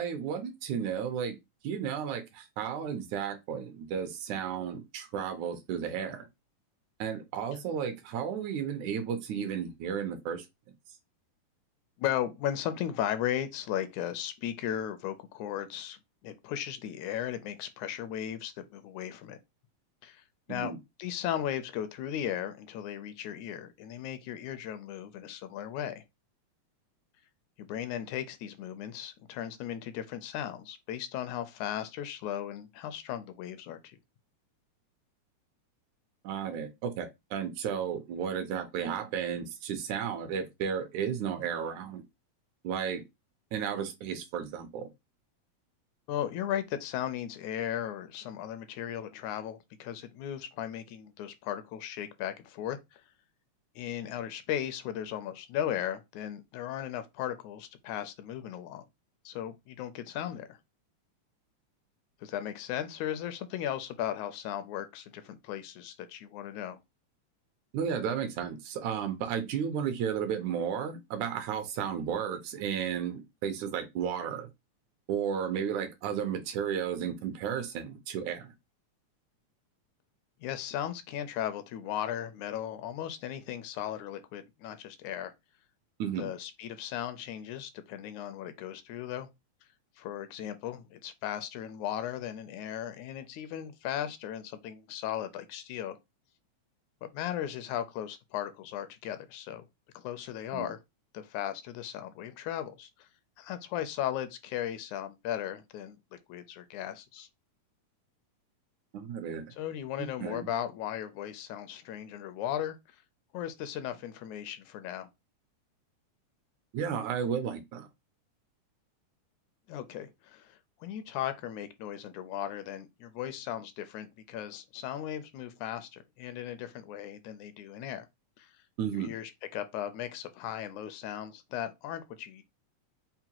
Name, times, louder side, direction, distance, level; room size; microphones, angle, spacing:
voice 1, 0.0-1.4 1.6-6.3 7.0-10.4 20.5-20.8 36.2-42.0 42.6-43.0 43.5-44.9 67.7-74.5 75.1-78.5 86.0-86.3 100.5-100.7 108.9-109.5 110.0-110.5 116.7-117.9 128.8-129.1, right 8 dB, 80° right, 2.2 m, -33 dB
voice 2, 12.0-19.4 20.0-20.7 21.0-26.0 27.6-34.0 46.1-53.0 53.8-58.9 59.3-60.6 62.2-66.8 80.4-85.3 86.2-89.3 90.0-96.0 97.0-99.7 100.0-100.8 101.1-103.1 103.4-106.0 106.3-107.3 109.5-112.8 113.3-115.1 119.7-128.1 128.4-128.5 128.9-132.4, left 11 dB, 80° left, 1.9 m, -36 dB
5.6 x 2.2 x 2.8 m
omnidirectional pair, 3.4 m